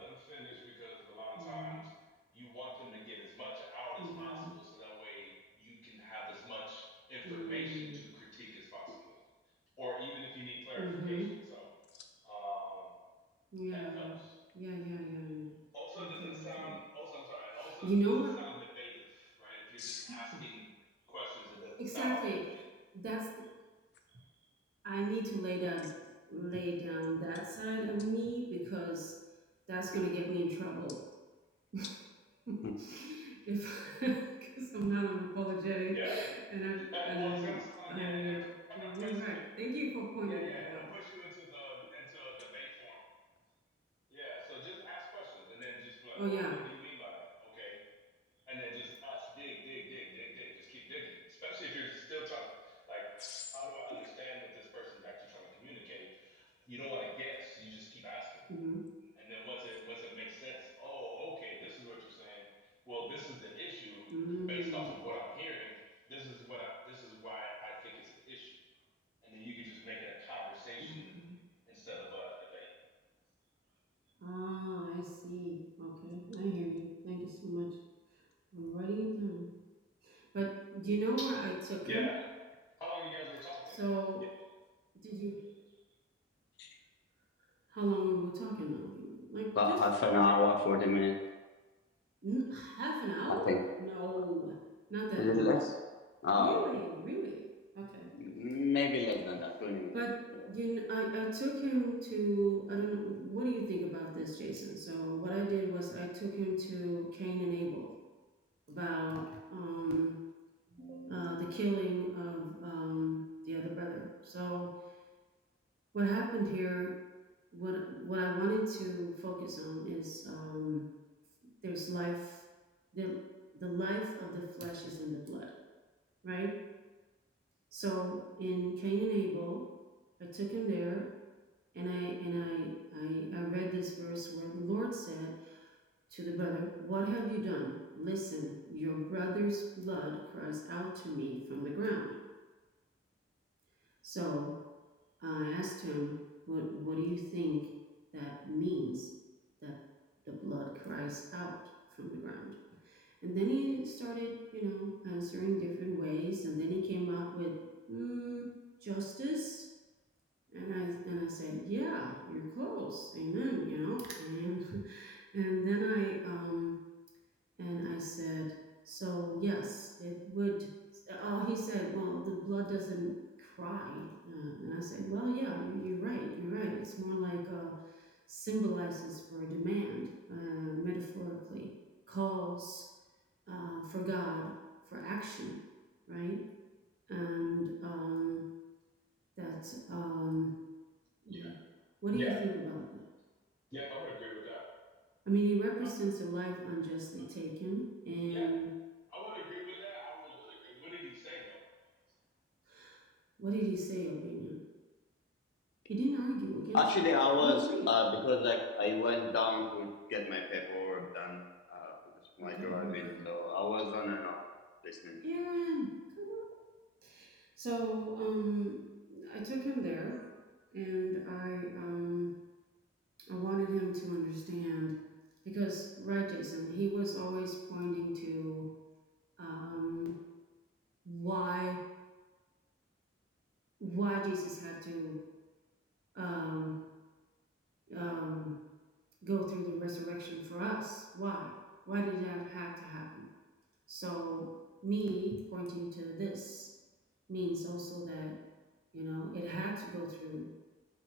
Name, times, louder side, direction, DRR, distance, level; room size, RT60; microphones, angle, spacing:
voice 1, 0.0-1.9 2.3-9.2 9.8-11.6 12.2-12.9 13.7-14.4 15.7-20.6 21.1-22.6 35.9-36.2 36.7-38.4 38.8-39.3 40.2-43.0 44.1-47.8 48.5-58.4 59.2-62.4 62.9-64.1 64.3-65.7 66.1-68.5 69.2-71.2 71.7-72.7 81.8-82.2 82.8-83.8 89.9-90.4 192.1-192.4 193.7-194.6 195.8-195.9 198.3-198.5 199.1-201.6, equal, 15° left, -12 dB, 0.8 m, -45 dB
voice 2, 1.4-1.8 4.0-4.5 7.2-8.0 10.8-11.4 13.5-14.2 14.5-15.6 16.0-16.7 17.8-18.4 20.3-20.4 21.8-22.4 22.9-23.5 24.8-26.0 26.3-29.1 29.7-31.0 31.7-32.0 32.5-37.6 37.9-38.5 38.8-40.9 46.2-46.6 58.5-58.9 64.1-64.9 70.8-71.4 74.2-77.8 78.5-79.5 80.0-82.1 83.8-84.3 85.0-85.5 87.7-89.8 92.2-94.6 94.9-95.6 96.4-97.5 97.7-98.1 99.9-107.9 108.7-110.3 110.7-114.7 115.9-117.0 117.5-120.9 121.6-122.4 122.9-123.2 123.5-125.5 126.2-126.6 127.7-129.7 130.2-131.1 131.7-135.6 136.1-142.2 144.0-144.6 145.2-146.2 146.5-147.7 148.1-149.1 149.6-149.8 150.3-151.6 152.0-152.5 152.9-158.6 158.8-159.7 160.5-166.9 167.6-168.6 168.9-170.7 171.1-177.8 178.3-181.7 182.1-182.8 183.5-184.5 184.9-185.6 186.1-186.4 187.1-188.5 189.4-190.6 191.2-191.6 192.0-193.0 195.3-198.7 199.7-199.8 200.4-200.8 202.7-203.0 203.4-204.7 205.9-206.9 207.4-207.9 212.4-213.3 215.2-216.5 217.0-220.3 220.7-222.3 223.3-225.1 225.5-228.8 229.4-230.2 231.1-231.8 233.8-235.2 236.1-236.9 237.9-238.6 239.2-241.6 241.9-243.3 243.9-244.5 244.8-246.7 247.3-248.4 248.9-250.5, right 1 dB, 55° right, 0 dB, 0.5 m, -37 dB
voice 3, 89.6-91.1 93.4-93.6 95.2-95.6 96.2-96.6 98.1-100.0 100.4-100.5 206.7-207.6 207.9-211.4 211.7-211.9 212.4-214.4 214.8-215.2, left 3 dB, 65° left, 4 dB, 0.3 m, -31 dB
2.6 x 2.3 x 2.8 m, 1.3 s
head